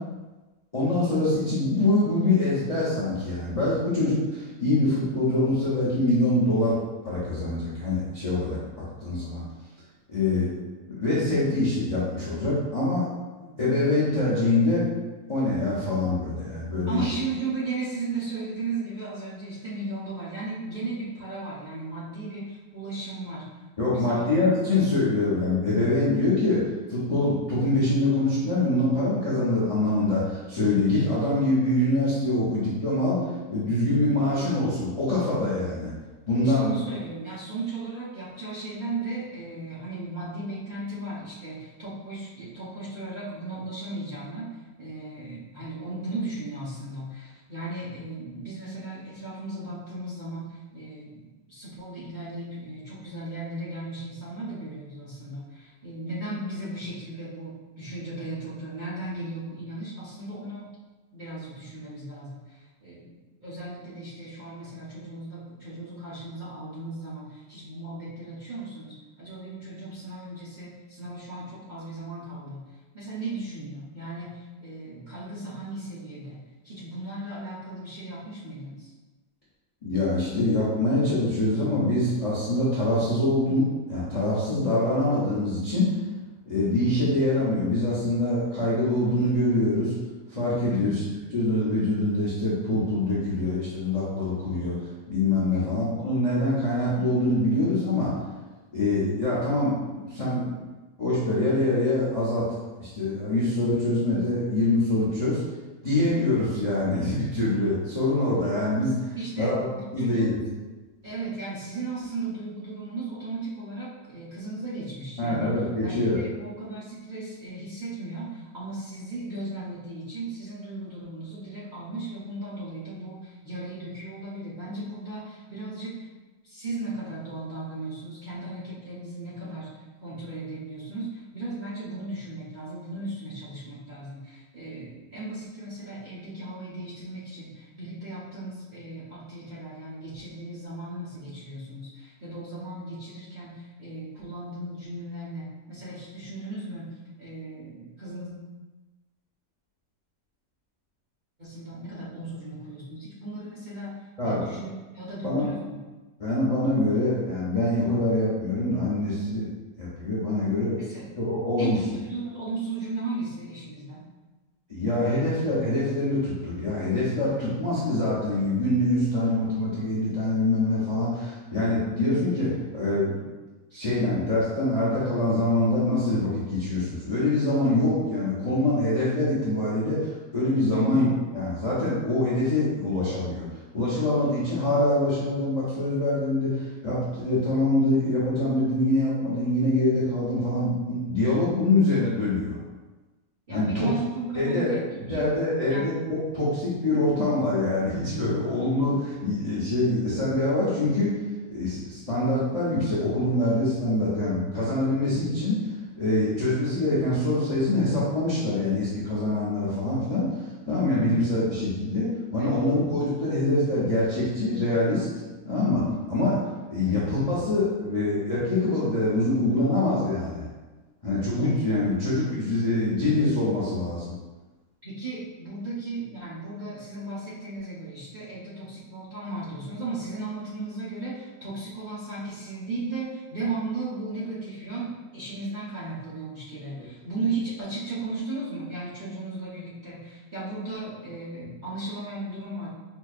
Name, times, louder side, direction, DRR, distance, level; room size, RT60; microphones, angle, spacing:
voice 1, 0.7-6.8 7.0-9.4 10.1-10.5 10.9-13.0 13.6-14.8 15.3-17.1 23.8-26.6 26.9-33.2 33.5-35.9 36.3-36.8 79.8-85.9 86.5-89.9 90.3-91.0 91.3-94.7 95.1-98.1 98.7-100.6 101.0-102.5 102.8-105.4 105.8-109.0 109.4-109.6 109.9-110.4 115.2-116.2 154.2-154.4 155.2-155.5 156.2-159.5 159.8-160.8 161.2-161.8 164.7-173.3 173.7-183.4 183.7-192.6 193.5-193.9 194.3-194.7 195.1-201.1 201.5-205.7 206.0-210.2 210.7-215.1 215.4-216.4 216.7-220.5 221.0-224.1, left 2 dB, 35° left, -9 dB, 0.6 m, -24 dB
voice 2, 16.9-23.5 23.8-24.3 24.6-24.8 36.4-60.7 61.1-72.6 72.9-78.9 90.7-91.1 95.5-95.8 109.2-110.3 111.0-126.0 126.4-129.7 130.0-146.9 147.2-148.3 151.4-154.0 154.2-155.8 160.8-161.1 161.6-164.1 180.7-181.1 193.5-195.3 195.7-195.9 210.9-211.2 212.4-212.6 216.8-217.0 224.8-242.7, right 2 dB, 40° right, -10 dB, 0.7 m, -36 dB
4.9 x 2.7 x 2.4 m, 1.2 s
omnidirectional pair, 1.7 m